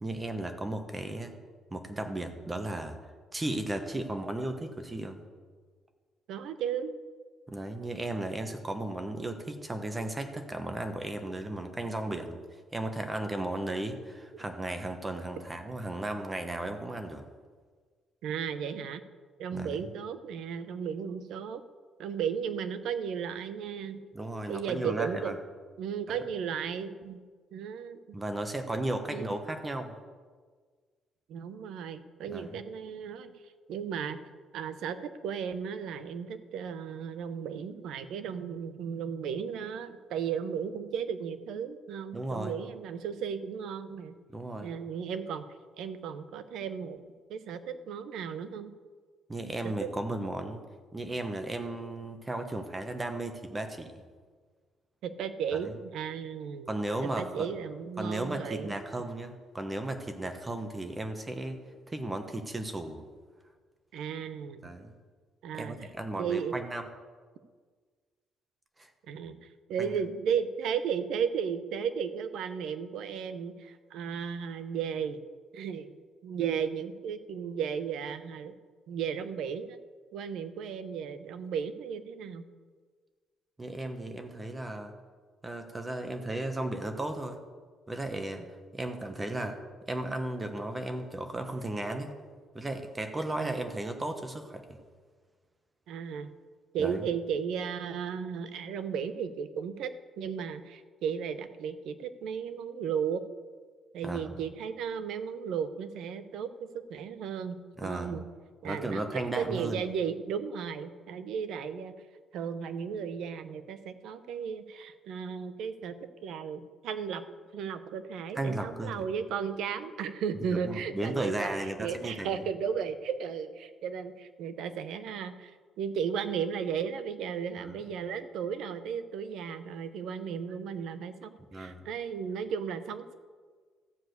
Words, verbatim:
Như em là có một cái một cái đặc biệt đó là chị là chị có món yêu thích của chị không? Có chứ. Đấy, như em là em sẽ có một món yêu thích trong cái danh sách tất cả món ăn của em, đấy là món canh rong biển. Em có thể ăn cái món đấy hàng ngày, hàng tuần, hàng tháng và hàng năm, ngày nào em cũng ăn được. À vậy hả? Rong Đấy, biển tốt nè, rong biển cũng tốt. Rong biển nhưng mà nó có nhiều loại nha. đúng rồi, Bây nó có giờ nhiều chị cũng loại và cũng ừ, có nhiều loại đó. và nó sẽ có nhiều cách nấu khác nhau. Đúng rồi, có nhiều Đấy. cách nói. Nhưng mà à, sở thích của em á là em thích ờ, rong biển. Ngoài cái rong rong biển đó, tại vì rong biển cũng chế được nhiều thứ không? Đúng Rong rồi, biển em làm sushi cũng ngon nè. đúng rồi. À, nhưng em còn em còn có thêm một cái sở thích món nào nữa không? Như em mới có một món, như em là em theo cái trường phái là đam mê thịt ba chỉ. Thịt ba chỉ. Đấy. À, Còn nếu thịt mà ba chỉ là còn nếu ngon mà thịt rồi. nạc không nhá, còn nếu mà thịt nạc không thì em sẽ thích món thịt chiên xù. À, Đấy. Em có à thể ăn món đấy thì quanh năm. À, Quanh năm. thế, thế thế thì thế thì thế thì cái quan niệm của em à, về về những cái về à, về rong biển á, quan niệm của em về rong biển nó như thế nào? Như em thì em thấy là ờ, thật ra em thấy rong biển nó tốt thôi. Với lại em cảm thấy là em ăn được nó và em kiểu em không thấy ngán ấy. Với lại cái cốt lõi là em thấy nó tốt cho sức khỏe. À, chị Đấy. thì chị à, à, rong biển thì chị cũng thích, nhưng mà chị lại đặc biệt chị thích mấy cái món luộc. Tại vì À, chị thấy nó mấy món luộc nó sẽ tốt với sức khỏe hơn à, không? nó À, kiểu nó nó ít thanh có đạm nhiều gia hơn. vị, đúng rồi. À, với lại à, thường là những người già người ta sẽ có cái à, cái sở thích là thanh lọc thanh lọc cơ thể để Thanh lọc sống cơ thể. lâu với con cháu. Đúng rồi. Đến Là tuổi người ta già thì người ta sẽ như thế. người, đúng rồi. Ừ. Cho nên người ta sẽ à, như chị quan niệm là vậy đó. Bây giờ à, bây giờ lớn tuổi rồi, tới tuổi già rồi thì quan niệm của mình là phải sống. À. Nói, nói chung là sống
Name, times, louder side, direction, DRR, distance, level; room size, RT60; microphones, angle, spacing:
voice 1, 0.0-1.3 1.7-3.0 3.3-5.2 7.5-12.4 12.7-17.2 19.5-19.9 24.1-25.3 26.1-26.2 28.1-29.9 32.3-32.5 42.1-42.5 44.3-44.7 49.3-50.6 50.9-53.9 55.6-55.7 56.7-57.5 58.0-61.6 61.9-63.0 64.6-64.9 65.5-66.8 68.8-68.9 69.8-70.0 83.6-84.9 85.4-87.4 87.9-88.4 88.7-89.6 89.9-92.1 92.5-94.7 96.8-97.0 104.0-104.2 107.8-108.2 108.6-109.8 118.3-118.9 120.4-122.5 127.6-127.8 131.5-131.9, right 1 dB, 15° right, 6 dB, 1.0 m, -35 dB
voice 2, 6.3-6.9 14.3-14.4 18.2-19.0 19.4-21.6 22.0-24.0 24.5-25.3 25.8-27.2 27.5-28.2 29.1-29.3 31.3-33.4 33.7-34.2 34.5-44.2 44.6-45.4 45.8-47.0 47.3-48.7 49.6-49.9 55.0-58.8 63.9-64.7 65.4-65.9 66.2-66.5 69.1-75.2 75.5-75.9 76.2-78.5 78.9-79.8 80.1-82.4 93.4-93.6 95.9-96.3 96.7-99.9 100.2-103.2 103.9-108.2 108.6-109.0 109.4-111.9 112.3-116.0 116.2-117.2 117.5-121.5 121.8-133.1, right 7 dB, 75° right, 11 dB, 0.8 m, -35 dB
14.0 x 4.8 x 8.0 m, 1.6 s
cardioid pair, 155°, 0 cm